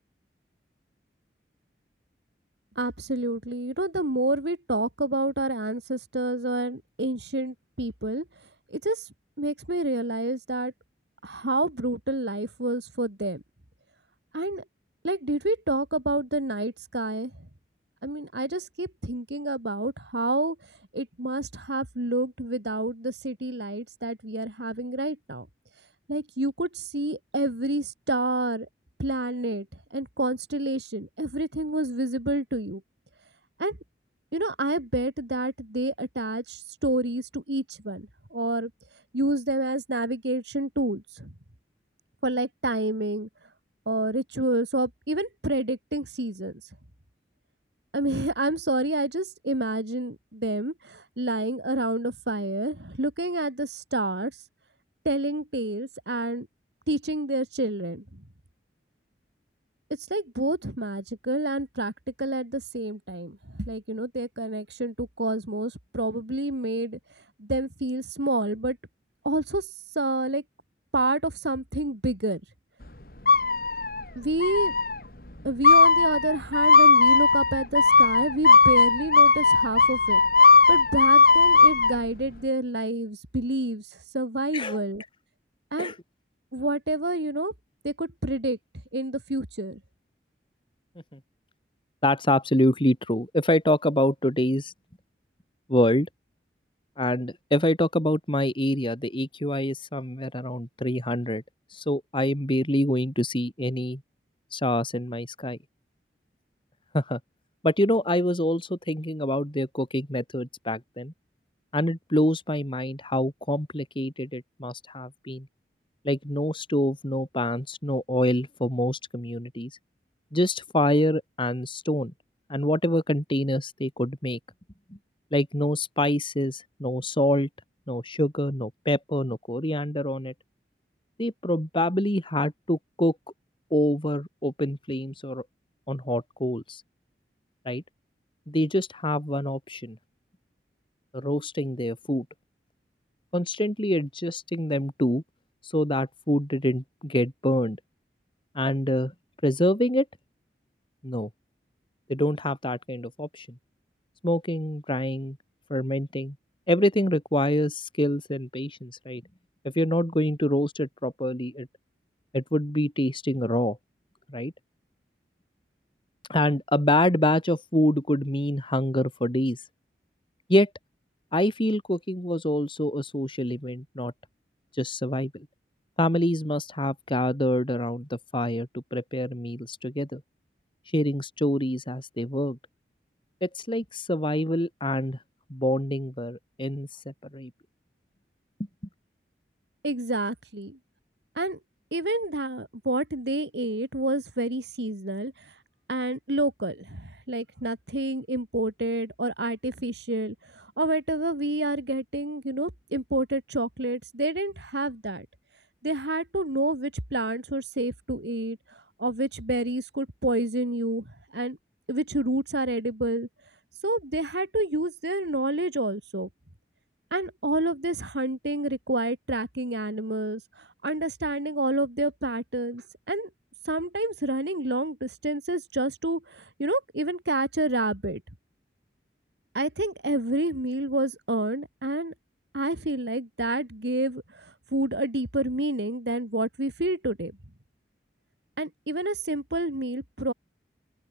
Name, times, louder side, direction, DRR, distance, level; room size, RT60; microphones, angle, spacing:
voice 1, 2.8-8.2 8.7-9.0 9.4-10.7 11.2-13.4 14.3-14.6 15.0-17.3 18.0-20.6 20.9-25.5 26.1-28.7 29.0-29.7 29.9-32.8 33.6-33.8 34.3-38.7 39.1-41.3 42.2-43.3 43.9-46.5 47.9-54.3 55.1-56.5 56.9-58.0 60.1-61.9 62.2-67.0 67.4-68.8 69.2-69.7 70.0-70.4 70.9-72.4 74.2-74.7 75.4-80.2 80.7-83.8 84.1-85.0 85.7-85.9 86.5-87.5 87.8-88.6 88.9-89.8 189.8-190.8 191.4-191.6 191.9-195.3 195.9-205.3 205.8-208.6 209.0-211.1 211.3-211.6 211.9-213.3 213.8-216.3 217.1-220.4 220.8-222.8 223.1-223.3 223.7-228.2 229.5-232.1 232.5-234.2 234.7-237.3 238.6-240.3, right 2 dB, 75° right, 3.7 m, -28 dB
sound 1, 73.3-74.0 74.4-74.9 75.6-81.9, left 4 dB, 55° left, 4.0 m, -17 dB
voice 2, 92.0-94.7 95.7-96.1 97.0-101.4 101.7-104.0 104.5-105.6 106.9-107.2 107.6-111.1 111.7-115.5 116.0-119.8 120.3-122.1 122.5-124.4 125.3-127.5 127.9-130.3 131.2-133.1 133.7-135.4 135.9-136.8 137.6-137.8 138.5-140.0 141.1-142.2 143.3-145.2 145.6-147.8 148.5-149.1 149.4-150.1 151.0-151.3 152.1-153.5 154.2-155.4 155.7-156.3 156.7-159.2 159.7-161.7 162.3-163.8 164.3-164.5 166.3-169.6 170.5-170.7 171.3-174.1 174.7-175.5 176.0-180.2 180.9-182.6 183.4-185.2 185.5-187.5, left 1 dB, 30° left, 6.2 m, -26 dB
open air
head